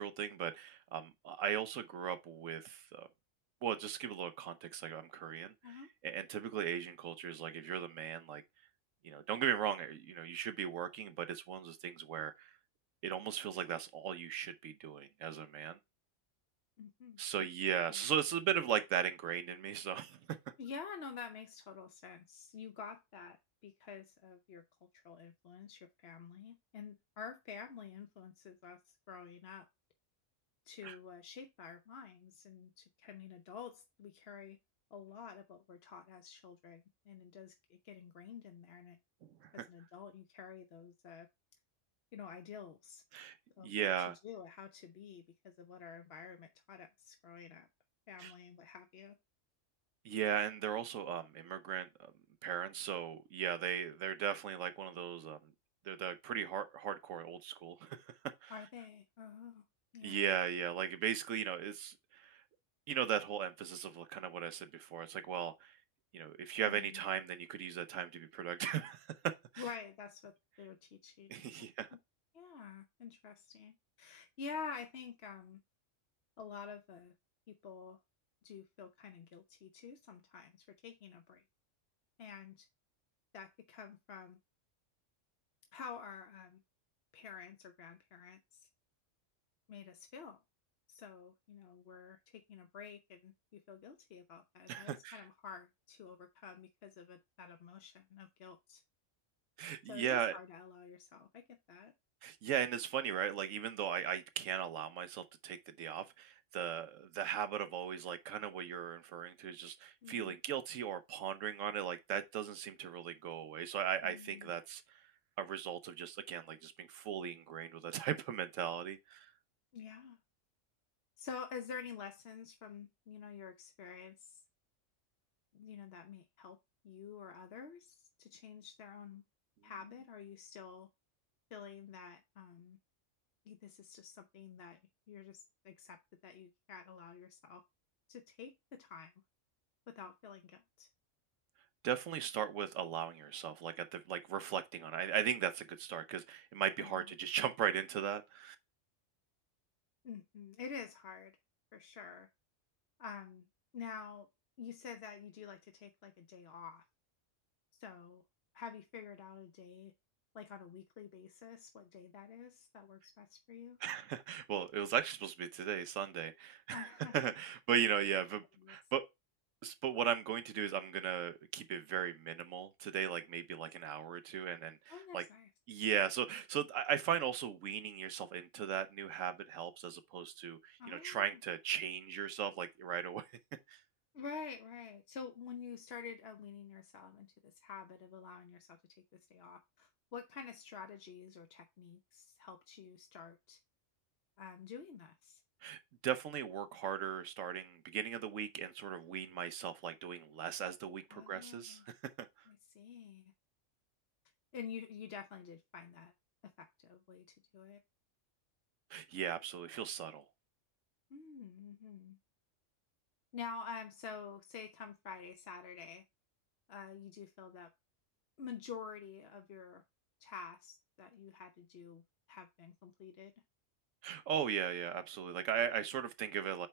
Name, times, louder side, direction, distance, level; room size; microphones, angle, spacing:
voice 1, 0.0-3.1 3.6-5.8 6.0-8.4 9.0-12.5 13.0-15.8 17.2-20.4 30.8-30.9 39.2-39.5 43.1-44.2 48.2-48.3 50.0-52.1 52.4-55.4 55.9-58.0 58.4-58.5 60.0-62.4 62.9-65.7 66.1-69.6 71.3-71.9 94.7-95.2 99.6-100.4 102.2-114.8 115.4-119.3 141.8-148.6 163.8-166.9 167.1-169.0 169.6-175.2 175.7-183.2 183.7-183.8 195.6-201.9 208.9-210.2 224.0-226.7, right 9 dB, 85° right, 1.1 m, -38 dB
voice 2, 16.8-17.5 17.9-18.0 20.6-24.6 24.9-29.7 30.7-34.6 34.9-39.0 39.5-41.3 42.1-43.0 43.6-43.9 44.2-47.7 48.1-49.2 58.5-59.6 59.9-60.3 66.6-67.0 69.6-71.3 72.3-75.6 76.4-77.1 77.5-78.0 78.4-81.4 82.2-82.7 83.3-84.4 85.7-86.6 87.1-88.7 89.7-90.4 90.9-98.8 99.9-101.9 110.0-110.4 114.0-114.5 119.7-120.2 121.2-124.4 125.5-126.6 126.8-129.2 129.6-130.9 131.5-132.8 133.5-134.8 135.1-137.6 138.1-139.1 139.9-140.9 146.8-147.1 150.0-151.3 151.7-152.3 153.0-153.5 153.7-154.3 154.6-156.8 157.7-158.2 158.5-159.9 160.3-163.8 166.7-167.2 168.6-168.8 174.9-175.5 180.8-181.3 184.1-188.8 189.3-193.6 194.4-195.4 200.6-200.7 201.1-201.9 202.5-203.3 204.5-206.1 206.6-207.2 207.5-207.8 211.1-212.2 213.3-216.0 216.7-217.7 218.4-219.8 220.2-222.0 222.3-223.3, left 6 dB, 60° left, 0.9 m, -49 dB
8.2 x 3.4 x 4.1 m
omnidirectional pair, 1.3 m